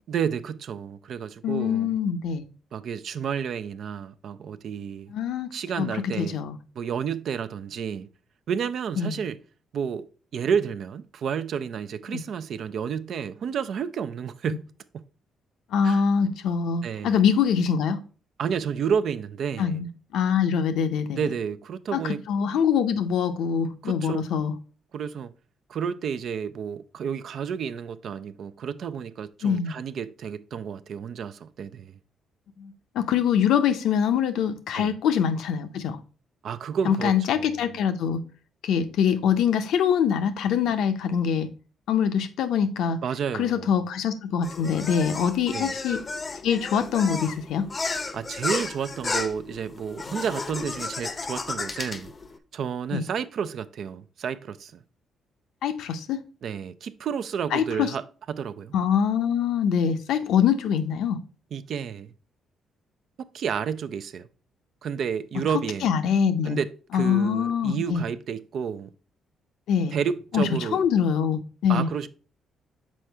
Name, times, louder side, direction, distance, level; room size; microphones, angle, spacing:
voice 1, 0.1-1.9 2.7-5.1 5.5-6.4 6.8-8.1 8.5-9.4 9.7-10.1 10.3-14.6 14.9-15.0 15.8-16.0 16.8-17.2 18.4-19.8 21.1-22.2 23.8-24.2 24.9-25.3 25.7-32.0 34.7-35.0 36.4-37.5 43.0-43.8 45.5-45.7 48.1-52.1 52.5-54.8 56.4-58.0 58.3-58.7 61.5-62.1 63.3-64.3 64.8-65.9 66.4-68.9 69.9-70.8 71.7-72.1, right 7 dB, 65° right, 0.4 m, -30 dB
voice 2, 1.4-2.4 5.1-6.6 9.0-9.2 12.1-12.2 15.7-18.0 19.6-21.2 21.9-24.5 29.4-29.7 32.6-36.0 36.8-38.2 38.6-41.5 41.9-43.0 43.3-46.0 46.4-47.7 52.9-53.1 55.6-56.2 57.5-57.9 58.7-61.2 65.8-66.6 66.9-68.0 69.7-69.9 70.3-71.9, left 7 dB, 80° left, 0.6 m, -24 dB
sound 1, 44.4-52.4, left 3 dB, 30° left, 0.6 m, -33 dB
6.3 x 4.4 x 3.3 m
cardioid pair, 90°, 0 cm